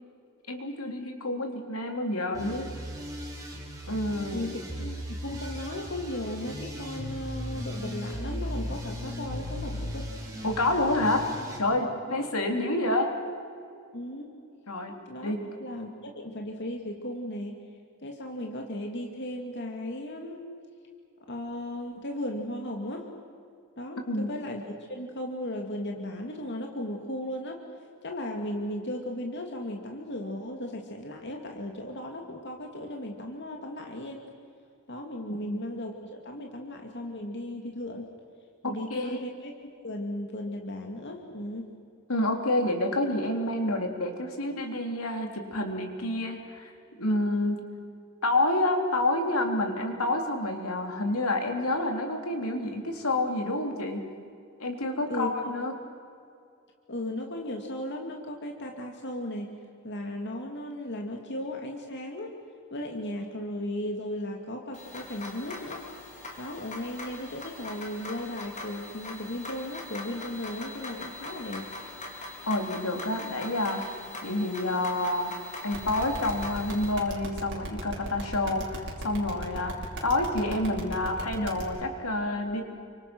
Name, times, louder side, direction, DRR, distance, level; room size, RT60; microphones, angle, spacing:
voice 1, 0.5-2.7 3.9-4.6 10.4-11.3 11.6-13.1 14.7-15.0 15.2-15.5 24.1-24.4 35.4-35.6 38.6-39.2 42.1-46.7 47.0-47.7 48.2-54.0 54.6-55.7 72.5-73.8 74.2-75.3 75.6-82.6, left 1 dB, 85° left, 3 dB, 3.6 m, -28 dB
sound 1, 2.3-11.6, equal, 15° right, 5.1 m, -37 dB
voice 2, 4.3-10.1 12.1-12.3 12.6-12.7 13.9-14.3 15.1-15.3 15.6-17.6 18.0-20.5 21.3-23.1 23.8-27.6 28.0-34.2 34.9-38.1 38.6-41.7 55.1-55.3 56.9-59.5 59.8-62.4 62.7-65.8 66.4-71.7, left 1 dB, 55° left, 2 dB, 2.4 m, -36 dB
sound 2, 64.7-76.9, left 2 dB, 35° left, 4.3 m, -42 dB
sound 3, 75.7-81.6, right 1 dB, 60° right, 5.6 m, -36 dB
29.5 x 25.0 x 6.2 m, 2.4 s
head